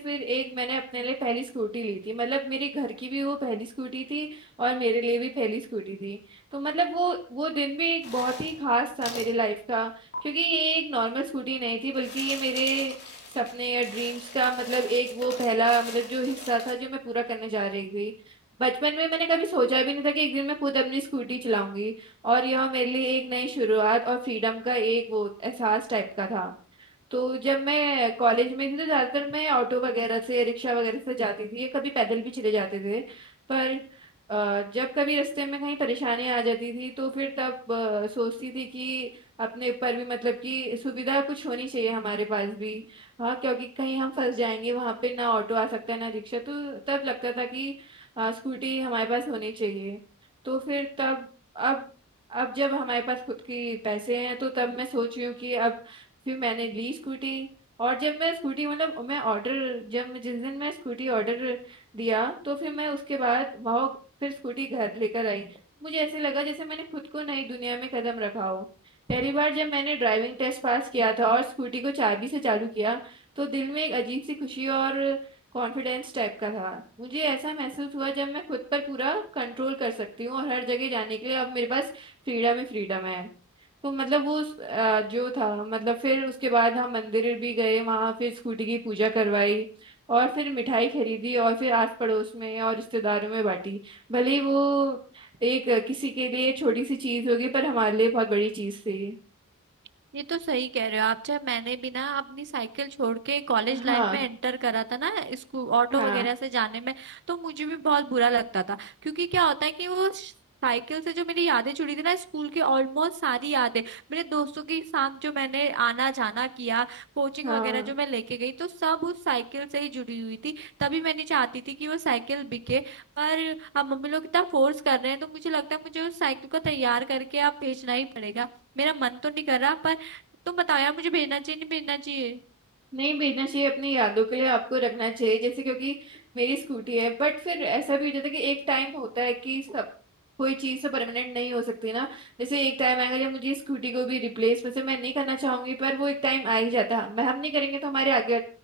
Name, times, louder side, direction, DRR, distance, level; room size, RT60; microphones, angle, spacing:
voice 1, 0.0-9.9 10.2-13.0 13.3-18.1 18.6-26.5 27.1-39.1 39.4-50.0 50.4-51.3 51.5-51.8 52.3-53.2 53.5-57.5 57.8-63.9 64.2-66.8 67.1-68.6 69.1-75.2 75.5-83.3 83.8-99.2 103.7-104.2 105.9-106.3 117.4-117.9 132.9-139.8 140.4-148.4, right 2 dB, 25° right, 3 dB, 1.4 m, -27 dB
sound 1, 8.0-8.6 9.0-9.3 10.1-10.2 11.8-16.7, left 3 dB, 50° left, 3.8 m, -40 dB
voice 2, 100.1-110.3 110.6-128.5 128.8-132.4, right 6 dB, 55° right, 14 dB, 0.9 m, -27 dB
21.0 x 10.0 x 3.0 m, 0.35 s
head